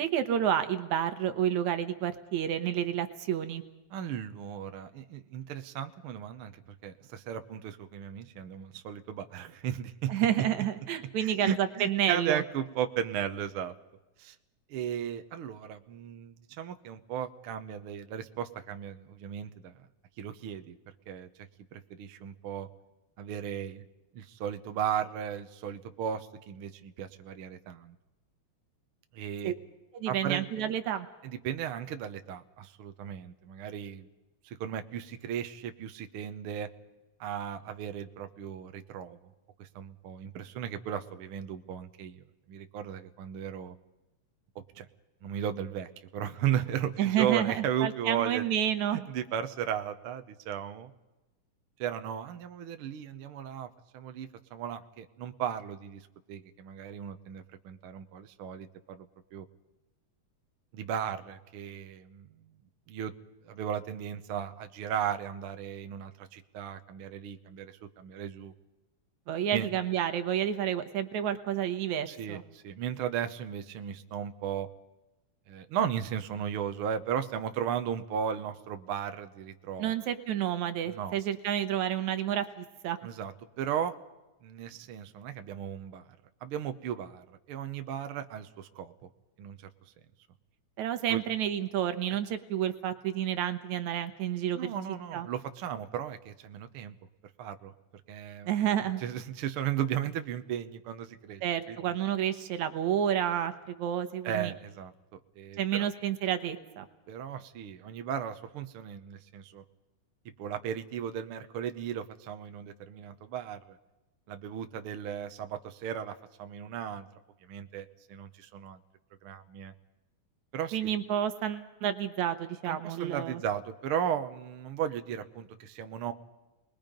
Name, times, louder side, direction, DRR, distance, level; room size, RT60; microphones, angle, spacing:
voice 1, 0.0-3.6 10.1-12.4 29.4-29.5 29.9-31.1 47.0-49.1 69.3-72.4 79.8-83.0 90.8-94.7 95.1-95.3 98.5-99.0 101.4-104.5 105.6-106.9 120.7-123.4, right 10 dB, 80° right, 9 dB, 2.5 m, -30 dB
voice 2, 3.9-10.4 11.2-13.7 14.2-14.3 14.7-19.7 20.2-20.8 21.1-21.3 21.7-22.7 23.2-23.8 24.1-28.0 29.1-29.5 30.1-30.4 31.2-34.1 34.4-36.7 37.2-39.2 39.6-43.7 44.5-44.9 45.2-48.4 48.9-50.9 51.8-56.0 56.3-59.4 60.7-62.3 62.9-63.1 63.4-68.5 69.5-69.7 72.1-74.7 75.5-80.0 80.9-81.2 83.0-83.9 84.4-86.0 86.4-88.9 89.4-89.6 91.1-91.2 94.5-97.0 97.4-97.7 98.1-101.4 101.7-101.8 104.2-104.9 105.4-105.9 107.1-109.6 110.4-113.8 114.3-117.1 117.4-118.8 119.2-119.7 120.5-121.0 122.7-126.1, right 9 dB, 65° right, 8 dB, 1.5 m, -36 dB
28.0 x 21.0 x 5.2 m, 1.0 s
omnidirectional pair, 3.3 m